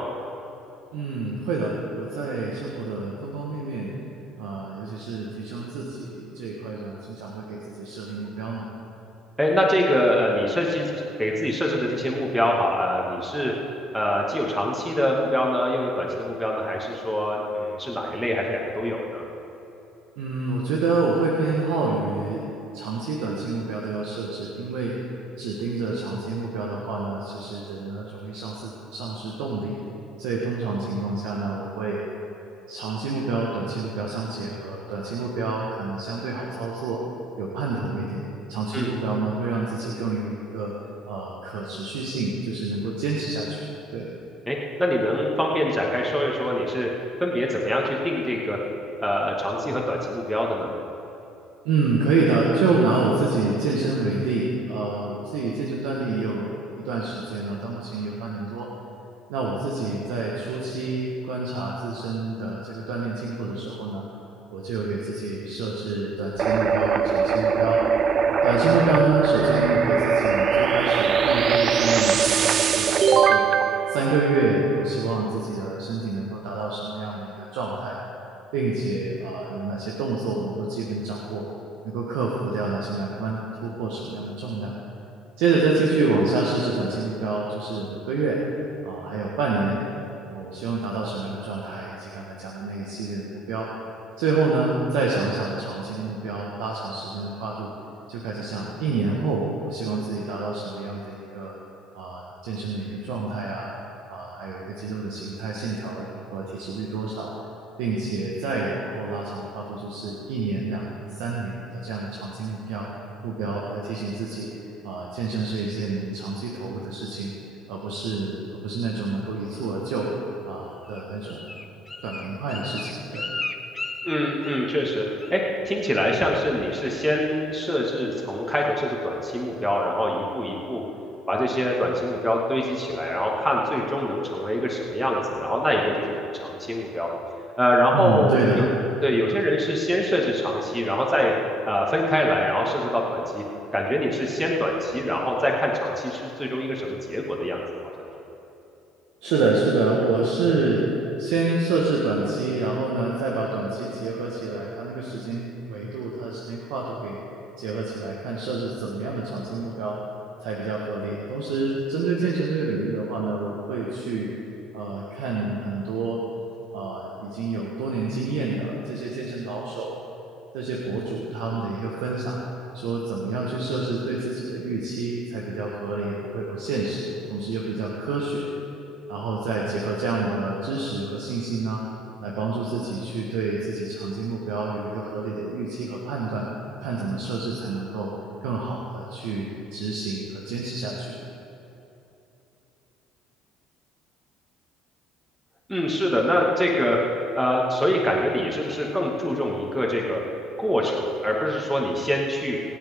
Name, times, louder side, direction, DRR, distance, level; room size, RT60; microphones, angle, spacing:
voice 1, 0.9-3.9 4.4-8.6 20.2-22.4 22.7-24.9 25.4-29.7 30.2-32.0 32.7-37.0 37.4-38.2 38.5-40.7 41.1-44.1 51.6-56.6 56.8-58.7 59.3-64.1 64.5-67.8 68.4-73.4 73.9-78.0 78.5-81.4 81.8-84.7 85.4-88.4 88.8-89.8 90.3-93.7 94.2-97.7 98.1-101.5 101.9-103.7 104.1-107.3 107.8-112.9 113.2-114.5 114.8-117.3 117.7-118.4 118.6-120.1 120.4-121.4 122.0-123.3 137.9-138.7 149.2-150.8 151.2-157.2 157.6-160.0 160.4-164.3 164.7-166.2 166.7-169.9 170.5-172.4 172.7-178.5 179.1-181.8 182.2-186.5 186.8-188.1 188.4-191.2, right 3 dB, 75° right, -2 dB, 1.5 m, -27 dB
voice 2, 9.4-10.9 11.2-13.5 13.9-19.2 38.7-38.9 44.5-46.9 47.2-48.6 49.0-50.7 124.0-125.0 125.3-130.8 131.3-137.1 137.6-138.7 139.0-141.3 141.7-143.4 143.7-147.6 148.0-148.1 195.7-197.0 197.4-200.2 200.6-202.6, equal, 5° right, -2 dB, 2.3 m, -24 dB
sound 1, 66.4-75.0, right 7 dB, 50° right, 0.4 m, -21 dB
Bird, 120.8-124.9 125.2-125.6 125.8-126.2 126.5-126.9 127.3-127.4, left 3 dB, 20° left, 0.9 m, -35 dB
26.0 x 8.9 x 3.8 m, 3.0 s
hypercardioid pair, 60°, 0 cm